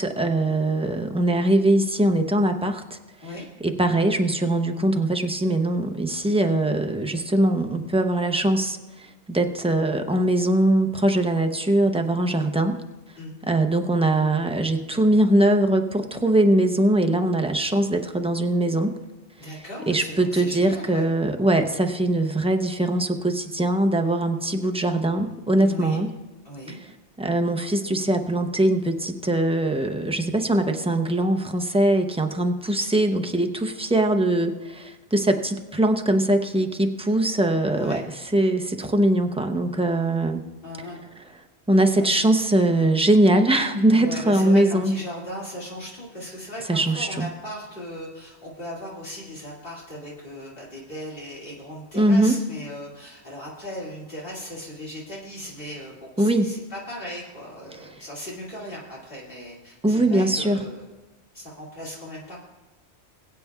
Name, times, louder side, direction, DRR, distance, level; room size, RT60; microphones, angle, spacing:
voice 1, 0.0-3.0 3.6-12.8 13.5-19.0 19.9-26.1 27.2-38.0 38.3-40.4 41.7-45.0 46.7-47.3 52.0-52.4 56.2-56.5 59.8-60.6, right 1 dB, 5° right, 4 dB, 0.5 m, -21 dB
voice 2, 19.4-21.1 25.6-26.0 26.4-26.8 37.7-38.1 40.6-41.0 42.0-42.2 43.9-60.9 61.3-62.4, left 1 dB, 50° left, -6 dB, 2.6 m, -37 dB
22.0 x 8.4 x 2.3 m, 1.2 s
omnidirectional pair, 1.2 m